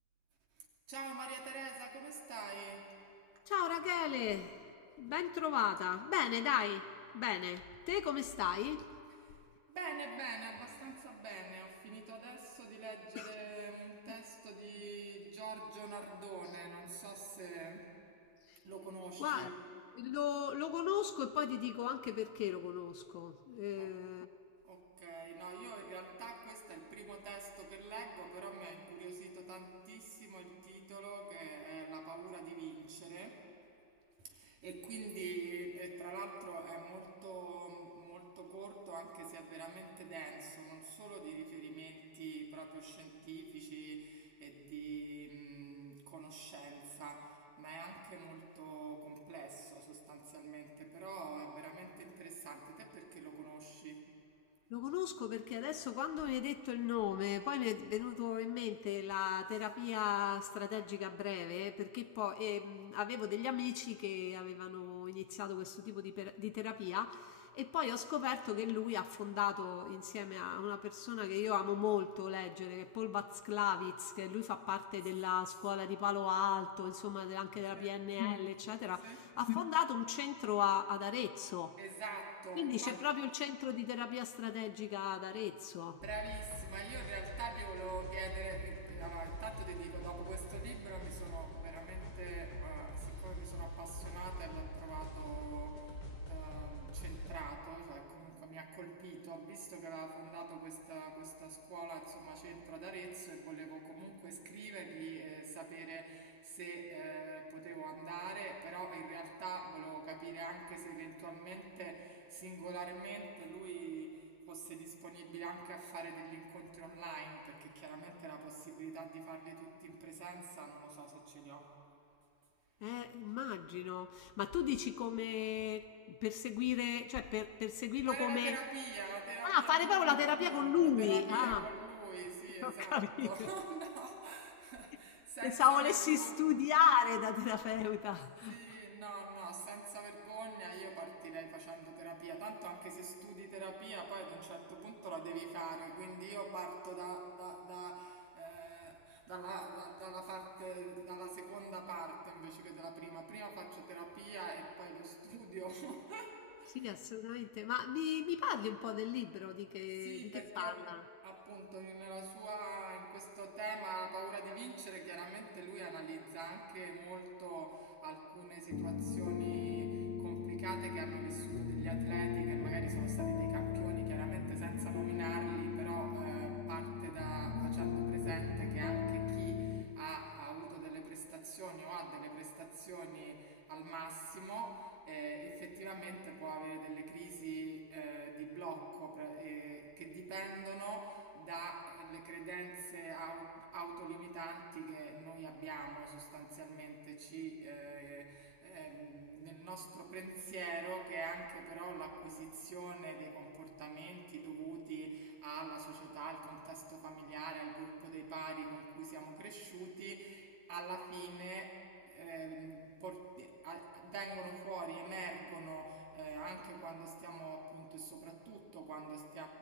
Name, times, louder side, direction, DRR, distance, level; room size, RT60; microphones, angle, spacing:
voice 1, 0.9-2.9 9.1-9.3 9.7-17.9 18.6-19.6 23.8-23.9 24.6-33.4 34.2-54.0 77.7-78.0 79.0-79.2 81.8-83.0 85.8-96.0 96.3-121.7 128.1-136.4 138.1-138.2 138.5-157.0 160.0-160.8 161.2-211.7 212.1-219.5, right 4 dB, 70° right, 1 dB, 4.4 m, -46 dB
voice 2, 3.5-4.6 5.0-6.9 7.1-8.9 13.2-13.3 18.5-18.6 19.2-19.5 20.0-24.3 54.7-81.8 82.6-86.0 122.8-128.6 129.4-131.6 132.6-133.5 135.4-138.6 156.8-161.0, left 11 dB, 75° left, 10 dB, 1.8 m, -36 dB
sound 1, 86.0-97.4, equal, 30° left, 4.3 m, -45 dB
sound 2, 168.7-179.9, left 7 dB, 60° left, 2.9 m, -38 dB
27.0 x 20.5 x 9.6 m, 2.6 s
omnidirectional pair, 4.1 m